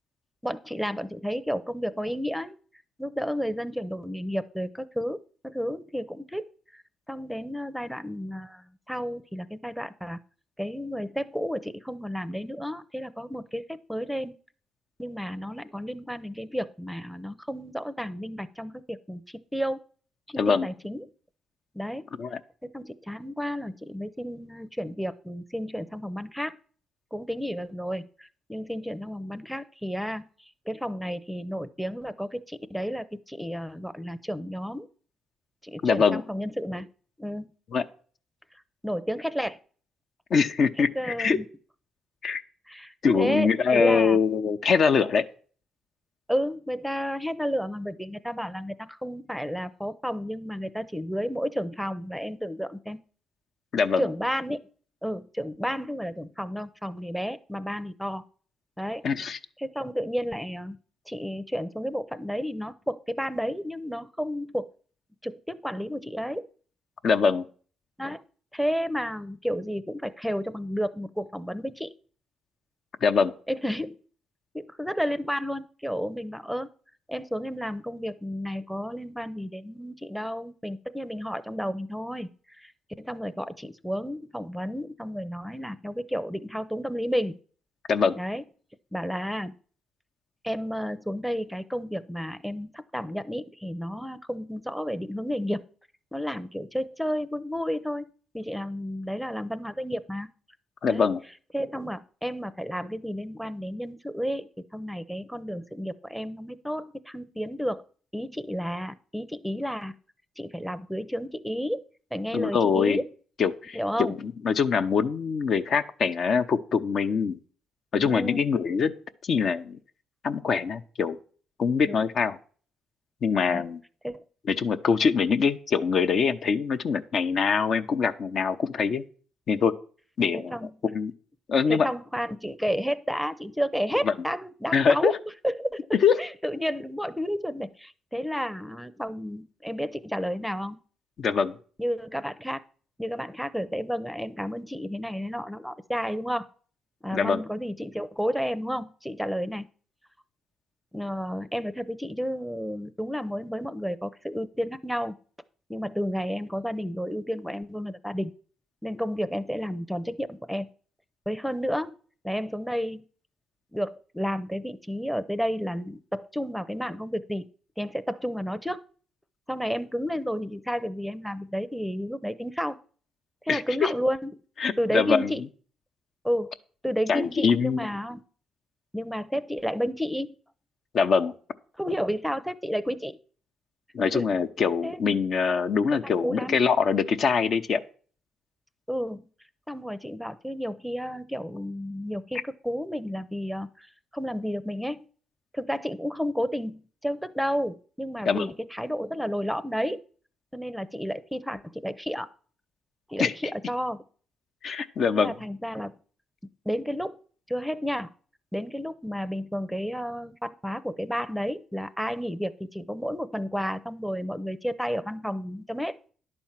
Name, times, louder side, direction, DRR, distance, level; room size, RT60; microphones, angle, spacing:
voice 1, 0.4-2.6 3.0-6.5 6.7-6.8 7.1-10.2 10.6-14.3 15.0-19.8 20.3-21.1 21.7-22.1 22.6-26.6 27.1-34.9 35.6-36.9 37.2-37.5 38.8-39.6 40.9-41.5 42.7-44.2 46.3-53.0 54.0-54.6 55.0-58.2 58.8-59.0 59.6-60.8 61.1-64.7 65.2-66.5 68.0-68.2 68.5-71.9 73.5-74.0 74.5-76.7 77.1-82.3 82.6-82.7 83.0-87.4 88.1-88.4 88.9-89.5 90.4-95.6 96.1-98.0 98.3-100.3 100.9-101.0 101.5-107.8 108.1-109.9 110.4-111.8 112.1-113.1 113.7-114.2 118.0-118.4 121.9-122.0 123.5-123.7 124.0-124.2 130.3-130.7 131.7-135.1 135.4-135.8 136.2-140.8 141.8-142.6 143.0-146.5 147.0-149.6 150.9-155.1 155.7-158.3 158.8-160.7 161.3-162.0 162.2-163.0 163.7-167.4 167.8-168.8 169.5-172.8 173.4-174.3 174.8-175.5 176.2-176.5 176.8-178.2 178.9-180.3 181.8-183.2 184.1-184.3 184.8-185.0 186.0-186.7 188.9-189.2 189.7-193.9 194.1-195.0 195.5-200.0 200.5-202.3 203.1-204.0 205.1-205.9 206.6-207.2 207.5-208.1 208.5-216.0, equal, ahead, 13 dB, 0.6 m, -31 dB
voice 2, 20.4-20.7 22.2-22.4 35.8-36.2 37.7-37.8 40.3-41.4 42.2-42.4 43.0-45.2 53.7-54.1 59.0-59.4 67.0-67.4 73.0-73.3 87.9-88.1 100.8-101.2 112.3-113.0 113.4-117.4 117.9-118.9 119.2-119.8 120.2-121.2 121.6-122.4 123.2-123.8 124.5-129.0 129.5-129.7 130.2-130.6 130.8-131.1 131.5-131.9 134.0-134.1 134.7-135.1 136.0-136.2 141.2-141.5 147.1-147.4 173.5-173.9 174.6-175.3 177.1-177.9 180.9-181.3 183.9-187.8 198.2-198.5 203.2-203.3 204.6-205.3, left 5 dB, 55° left, 8 dB, 0.7 m, -23 dB
11.0 x 4.4 x 7.3 m, 0.43 s
cardioid pair, 90°, 0 cm